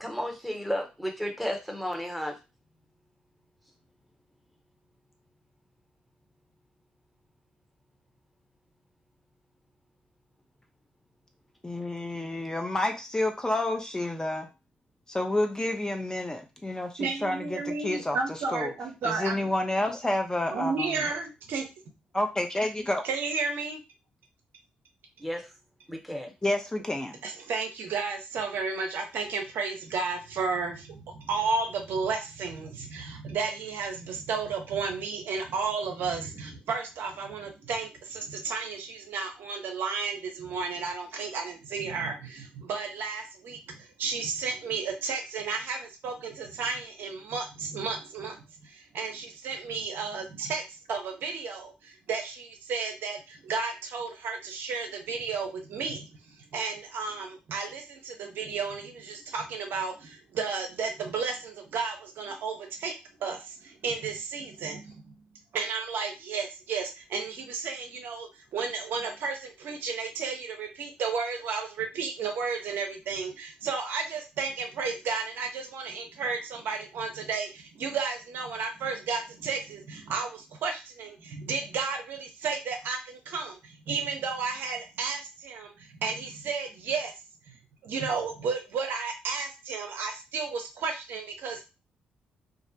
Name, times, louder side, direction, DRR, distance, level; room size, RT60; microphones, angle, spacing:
voice 1, 0.0-2.4 25.2-25.5 25.9-26.3, equal, ahead, 3 dB, 0.9 m, -33 dB
voice 2, 11.6-14.5 15.1-18.7 19.0-21.1 22.1-23.0 26.4-27.2, left 1 dB, 20° left, 4 dB, 0.4 m, -29 dB
voice 3, 17.0-19.5 20.5-21.7 23.0-23.8 27.2-48.4 48.6-50.6 50.9-56.1 56.5-65.1 65.5-87.1 87.5-87.6 87.8-91.6, right 5 dB, 65° right, 4 dB, 0.5 m, -33 dB
2.3 x 2.0 x 2.7 m, 0.27 s
hypercardioid pair, 40°, 4 cm